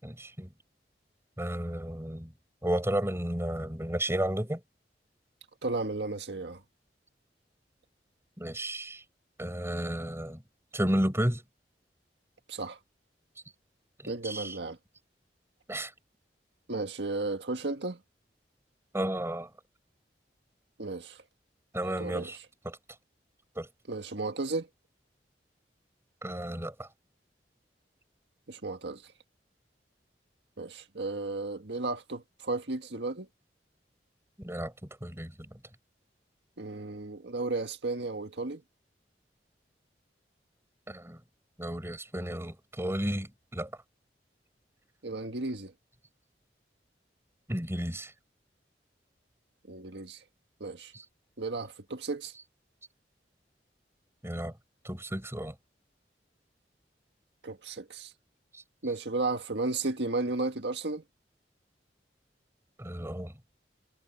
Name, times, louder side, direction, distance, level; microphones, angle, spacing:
voice 1, 0.0-0.5 1.4-2.3 2.6-4.6 8.4-9.0 9.4-10.4 10.7-11.4 14.0-14.6 15.7-15.9 18.9-19.5 21.7-22.4 22.6-22.8 23.6-23.7 26.2-26.9 34.4-35.6 40.9-41.2 41.6-43.7 47.5-48.1 50.9-51.0 54.2-54.5 54.8-55.6 58.5-58.6 62.8-63.3, right 1 dB, 15° right, 5.2 m, -33 dB
voice 2, 5.6-6.6 12.5-12.8 14.1-14.8 16.7-18.0 20.8-21.2 22.0-22.4 23.9-24.7 28.5-29.0 30.6-33.3 36.6-38.6 45.0-45.7 49.7-50.2 50.6-50.9 51.4-52.3 57.4-58.1 58.8-61.0, right 3 dB, 80° right, 1.7 m, -34 dB
head